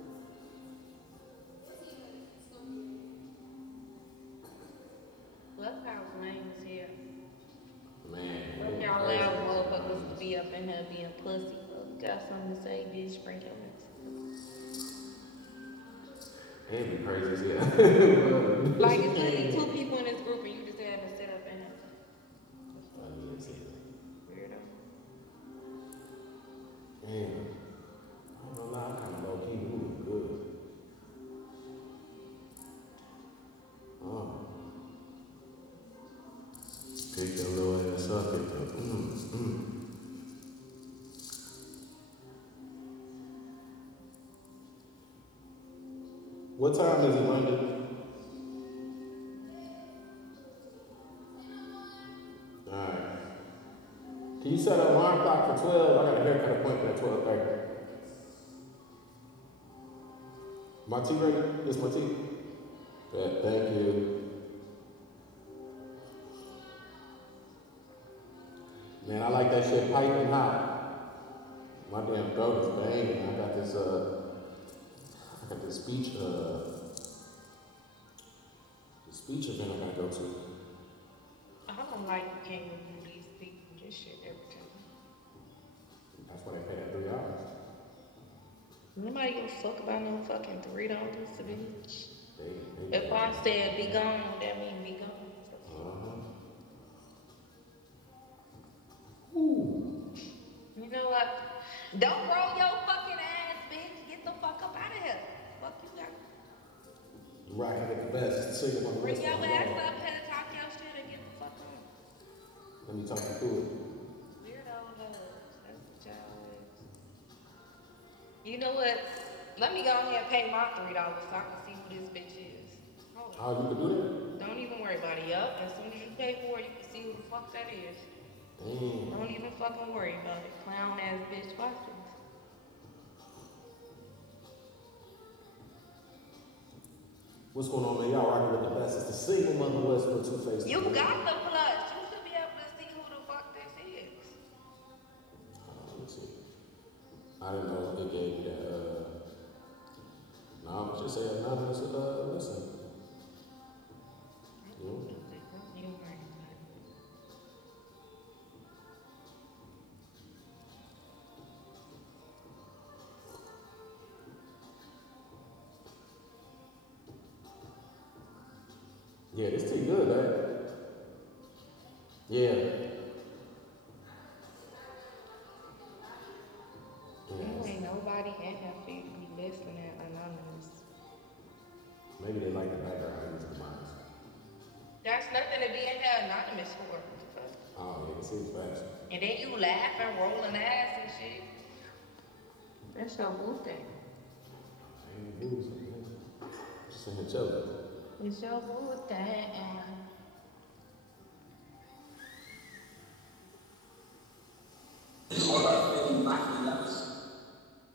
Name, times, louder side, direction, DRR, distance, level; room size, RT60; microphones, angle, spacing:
voice 1, 2.6-3.2 8.1-9.2 9.5-9.9 14.0-14.9 16.7-18.9 19.1-19.6 23.1-23.4 27.0-27.3 28.4-30.3 34.0-34.3 37.0-39.5 43.0-43.2 45.9-46.0 46.4-47.6 48.3-49.6 51.4-51.9 52.7-53.0 54.1-57.4 60.9-61.4 61.7-62.1 63.1-64.0 69.0-70.5 71.9-74.0 75.6-76.6 79.3-80.3 86.5-87.3 92.4-92.9 95.7-96.2 99.3-99.8 107.5-109.7 112.9-113.6 123.4-124.1 128.6-129.1 137.5-140.2 140.5-141.0 147.4-149.1 150.6-152.6 154.8-155.0 169.3-170.3 172.3-172.6 177.3-177.6 182.2-183.8 187.8-188.7 195.1-195.6 195.9-196.0 196.4-196.7 197.1-197.6, left 1 dB, 20° left, 0 dB, 4.0 m, -30 dB
voice 2, 5.6-7.0 8.6-13.8 14.1-14.2 18.8-21.8 22.7-23.2 24.3-24.8 81.7-84.9 89.0-92.1 92.9-96.2 100.2-100.3 100.8-101.3 101.6-105.3 105.6-106.6 109.0-111.8 114.3-116.7 118.4-119.1 119.6-122.6 123.1-123.5 124.4-128.0 129.1-132.1 140.7-144.1 154.6-156.5 177.4-180.7 185.0-187.6 189.1-191.4 191.7-192.0 192.9-193.9 198.2-200.0 202.2-202.9, left 3 dB, 40° left, 5 dB, 2.1 m, -35 dB
voice 3, 205.3-207.0, equal, 15° right, -4 dB, 7.3 m, -29 dB
27.5 x 18.0 x 8.7 m, 2.2 s
head